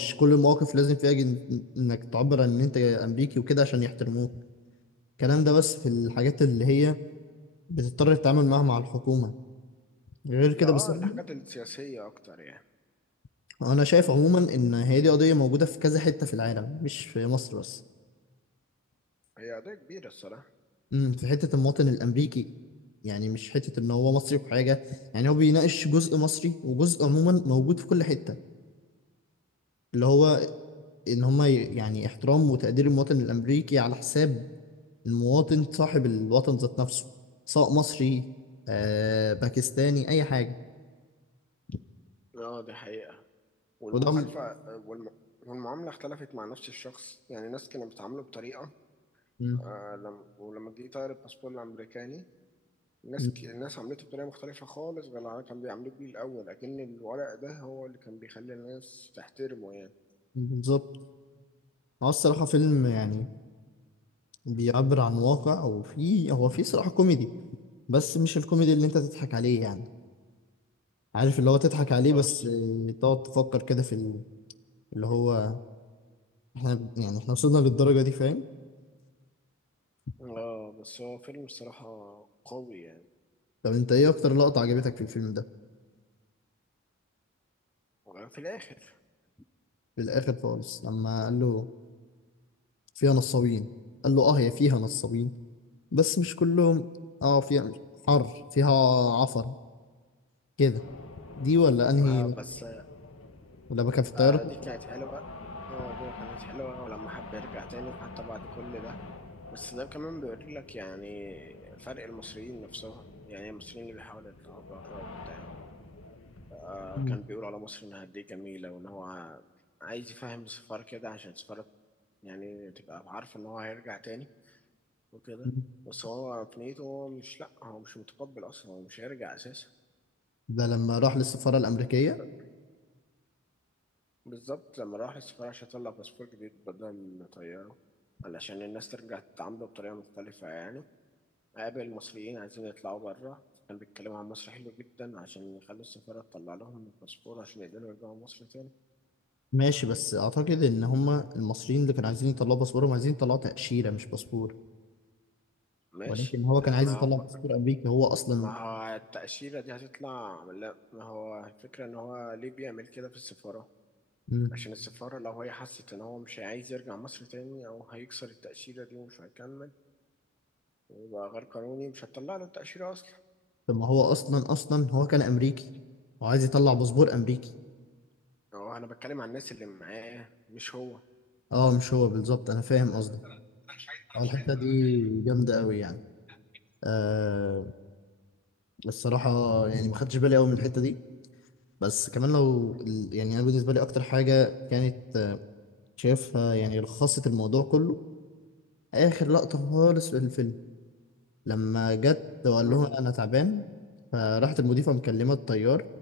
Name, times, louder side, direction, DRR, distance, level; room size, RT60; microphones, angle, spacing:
voice 1, 0.0-4.3 5.2-7.0 7.7-9.3 10.2-11.1 13.6-17.8 20.9-22.5 23.0-24.8 25.1-28.4 29.9-30.5 31.1-34.5 35.0-37.0 37.5-38.3 38.7-40.5 43.9-44.3 49.4-49.6 53.2-53.3 60.4-60.8 62.0-63.3 64.5-67.3 67.9-69.8 71.1-74.2 74.9-75.6 76.5-78.4 83.6-85.4 90.0-91.7 93.0-93.7 94.0-95.3 95.9-96.9 97.2-97.8 98.1-99.5 100.6-100.8 101.4-102.3 103.7-104.4 117.0-117.2 125.5-125.6 130.5-132.2 149.5-154.5 156.1-158.5 164.3-164.5 173.7-175.5 176.2-177.4 181.5-183.2 184.1-186.0 186.8-187.7 188.8-191.0 191.8-195.4 196.0-198.0 198.9-200.5 201.5-203.6 204.1-205.8, left 4 dB, 65° left, 14 dB, 0.5 m, -25 dB
voice 2, 10.5-12.6 19.4-20.5 42.3-43.2 43.8-45.1 45.4-48.7 49.5-52.2 53.0-59.9 64.5-64.6 72.0-72.4 75.1-75.2 80.2-83.1 88.1-89.0 102.0-102.9 104.1-105.3 105.7-109.0 109.5-115.5 116.5-119.4 119.8-121.6 122.2-124.6 125.2-125.5 125.9-129.7 134.3-137.7 138.2-140.8 141.5-143.4 143.7-148.7 155.9-156.3 156.6-157.1 158.4-163.7 164.5-169.7 170.9-173.2 178.5-181.0 182.9-183.4 183.7-185.1 186.3-186.4 192.7-192.9 202.6-202.8, left 1 dB, 5° left, 12 dB, 0.6 m, -42 dB
sound 1, 100.7-117.1, left 2 dB, 90° left, 1.5 m, -45 dB
24.5 x 14.0 x 9.7 m, 1.5 s
head